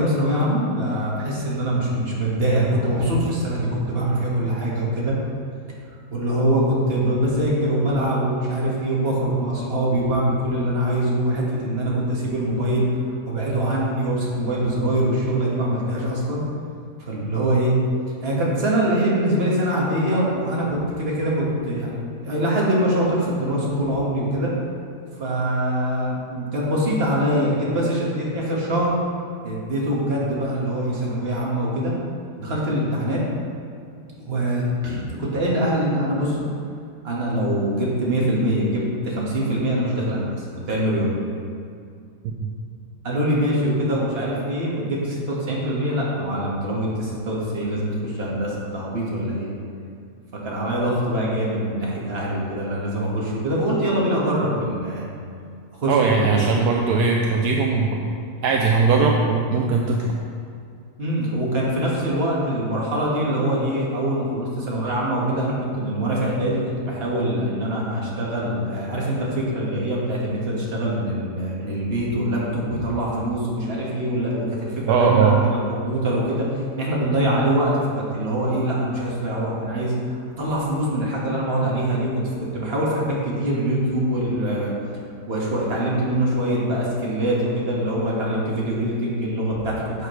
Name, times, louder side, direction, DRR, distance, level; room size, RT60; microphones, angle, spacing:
voice 1, 0.0-5.2 6.1-16.4 17.0-17.7 18.2-24.5 25.2-28.9 29.4-31.9 32.4-33.2 34.2-36.4 37.0-41.1 43.0-49.5 50.4-55.1 55.7-56.5 61.0-66.6 66.9-76.5 76.8-77.8 78.1-79.9 80.4-82.1 82.5-84.7 85.3-90.1, right 1 dB, 35° right, -5 dB, 1.8 m, -23 dB
voice 2, 55.9-58.0 58.4-60.1 74.9-75.4, right 4 dB, 75° right, 1 dB, 1.1 m, -19 dB
10.5 x 6.7 x 3.2 m, 2.3 s
omnidirectional pair, 1.8 m